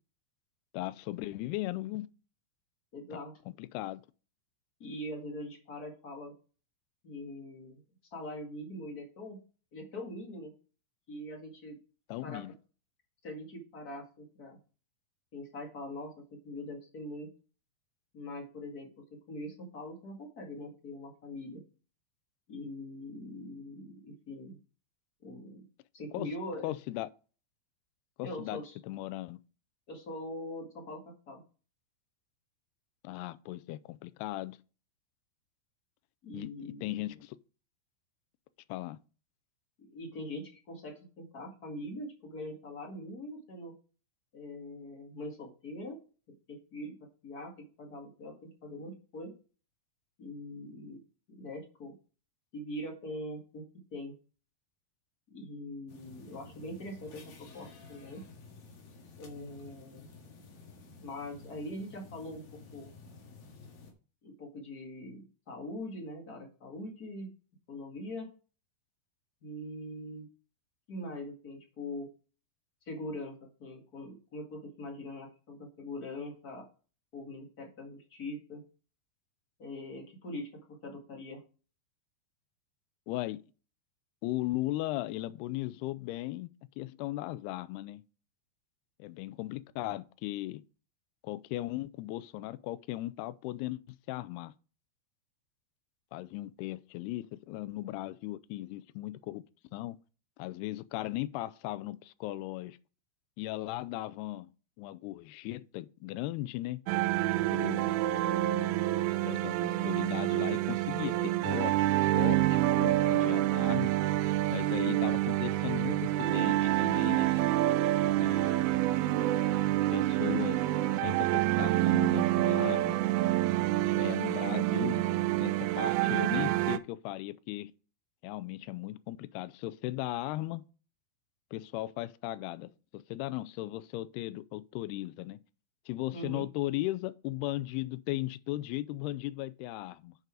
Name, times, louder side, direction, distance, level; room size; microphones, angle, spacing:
voice 1, 0.7-2.1 3.1-3.2 3.6-4.0 12.1-12.5 26.1-26.3 26.6-27.1 28.2-29.4 33.0-34.6 36.3-37.4 38.7-39.0 83.1-83.4 84.2-86.5 86.8-88.0 89.0-90.6 91.2-94.5 96.1-99.4 99.7-100.0 100.4-102.8 103.4-104.5 104.8-106.8 107.5-107.9 109.2-113.9 114.5-117.5 118.2-118.7 119.9-120.6 121.0-123.0 123.9-125.1 125.4-127.7 128.2-130.7 131.5-135.4 135.9-140.2, left 17 dB, 85° left, 2.4 m, -37 dB
voice 2, 2.9-3.3 4.8-6.3 7.0-7.8 8.1-9.4 9.7-10.5 11.1-11.8 12.2-12.4 13.2-14.6 15.3-17.3 18.1-21.6 22.5-24.6 25.2-25.6 25.9-26.7 28.2-28.8 29.9-31.4 36.2-37.1 39.8-43.7 44.3-46.0 46.5-46.9 47.2-49.3 50.2-51.0 51.3-51.9 52.5-53.6 53.9-54.1 55.3-58.2 59.2-60.1 61.0-62.9 64.2-67.3 67.7-68.3 69.4-70.3 70.9-72.1 72.8-76.7 77.1-78.6 79.6-81.4 136.1-136.4, left 1 dB, 45° left, 1.2 m, -42 dB
sound 1, 55.9-63.9, left 4 dB, 60° left, 3.3 m, -52 dB
sound 2, 106.9-126.8, right 15 dB, 90° right, 2.1 m, -27 dB
9.2 x 5.3 x 4.8 m
omnidirectional pair, 4.9 m